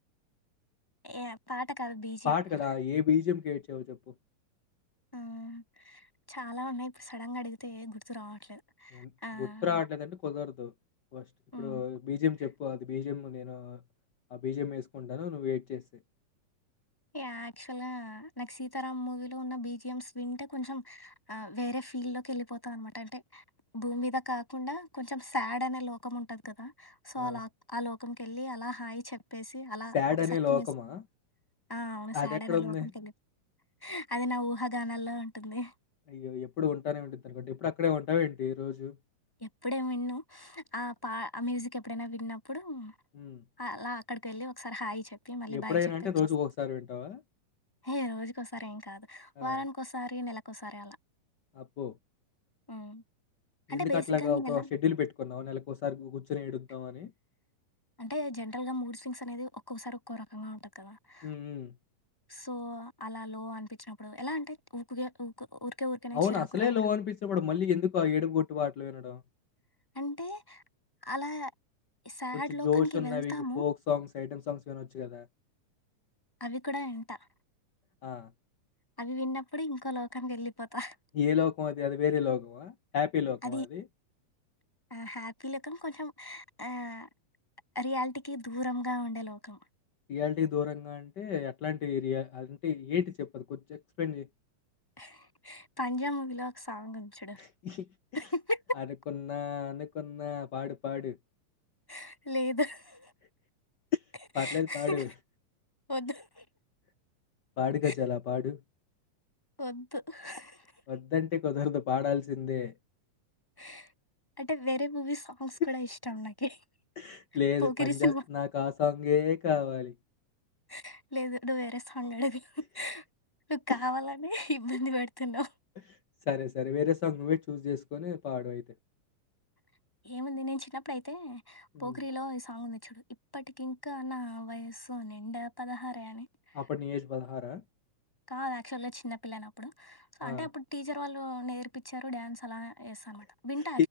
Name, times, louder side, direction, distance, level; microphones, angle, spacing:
voice 1, 1.0-2.3 5.1-9.8 11.5-11.8 17.1-23.4 23.7-30.0 30.5-30.7 31.7-33.1 33.8-35.7 39.4-42.9 43.6-45.8 47.8-51.0 52.7-53.0 53.7-54.7 58.0-61.3 62.3-67.0 70.0-70.6 71.0-71.5 72.1-73.6 76.4-77.2 79.0-81.0 83.4-83.7 84.9-87.1 87.8-89.6 95.0-97.4 98.1-98.8 101.9-103.1 104.4-105.0 105.9-106.4 107.8-107.9 109.6-110.6 113.6-113.9 114.4-116.6 117.6-118.2 120.7-123.0 123.5-125.5 130.0-133.0 133.3-136.3 138.3-143.9, left 1 dB, 5° left, 3.6 m, -36 dB
voice 2, 2.2-4.0 8.9-9.1 9.4-10.7 11.1-11.2 11.6-13.8 14.3-15.8 27.2-27.4 29.9-31.0 32.1-32.9 36.1-38.9 43.2-43.4 45.5-47.2 49.4-49.6 51.6-51.9 53.7-57.1 61.2-61.7 66.1-69.2 72.6-75.3 78.0-78.3 81.2-83.8 90.1-94.3 97.3-97.8 98.8-101.2 103.9-104.0 104.3-105.1 107.6-108.6 110.9-112.7 117.0-119.9 126.3-128.6 131.7-132.0 136.5-137.6 140.2-140.5 143.8-143.9, left 8 dB, 50° left, 1.2 m, -31 dB
omnidirectional pair, 3.8 m